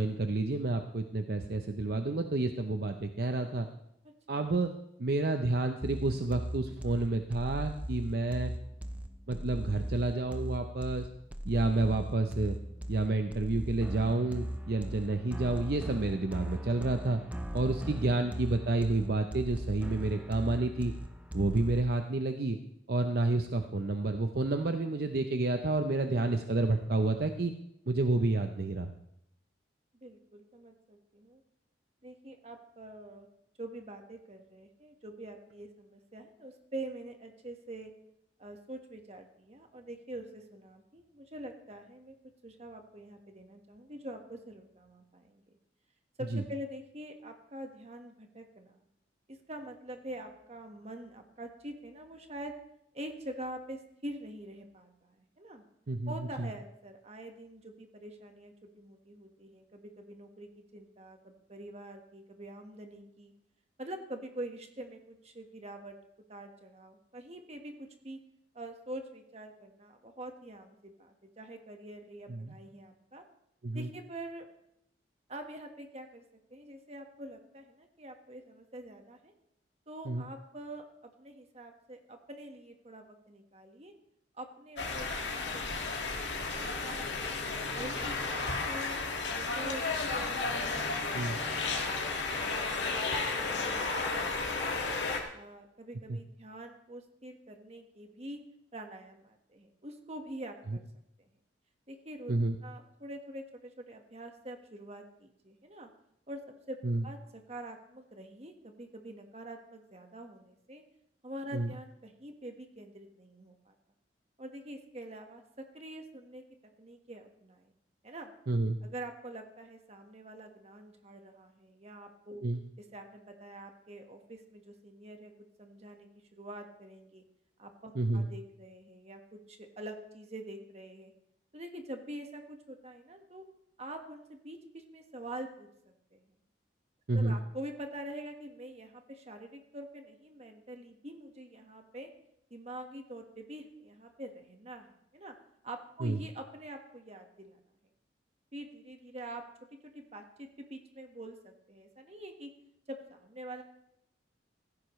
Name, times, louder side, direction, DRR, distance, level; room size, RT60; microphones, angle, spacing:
voice 1, 0.0-3.7 4.3-4.7 5.0-8.5 9.3-11.1 11.4-12.6 12.9-17.2 17.5-20.9 21.3-22.6 22.9-27.5 27.9-28.9 46.3-46.4 55.9-56.5 72.3-72.5 73.6-73.9 80.1-80.2 91.1-91.4 96.1-96.2 102.3-102.6 106.8-107.0 111.5-111.7 118.5-118.8 122.4-122.6 127.9-128.3 137.1-137.4 146.0-146.2, right 2 dB, 55° right, 6 dB, 0.7 m, -30 dB
voice 2, 4.0-4.5 17.6-17.9 30.0-31.4 32.0-33.3 33.6-37.9 38.4-42.1 42.4-45.4 46.2-48.8 49.3-52.5 52.9-55.6 56.1-63.3 63.8-66.0 66.3-68.2 68.5-73.2 73.7-74.5 75.3-76.2 76.5-79.3 79.9-83.9 84.4-87.3 87.8-89.0 89.3-93.5 93.8-94.9 95.3-98.4 98.7-100.8 101.2-101.3 101.9-102.3 102.6-105.9 106.3-106.4 106.7-106.8 107.0-110.8 111.2-113.7 114.4-116.4 116.8-117.7 118.0-118.3 118.8-122.4 122.9-125.3 125.6-127.2 127.6-131.1 131.5-133.4 133.8-135.7 136.1-136.2 137.1-142.1 142.5-145.3 145.6-147.6 148.5-149.4 149.8-152.5 152.9-153.6, right 1 dB, 35° right, 5 dB, 1.5 m, -45 dB
sound 1, 5.8-21.8, right 1 dB, 10° right, 0.6 m, -38 dB
sound 2, 84.8-95.2, left 3 dB, 75° left, 2.0 m, -33 dB
16.5 x 15.0 x 3.2 m, 0.77 s
head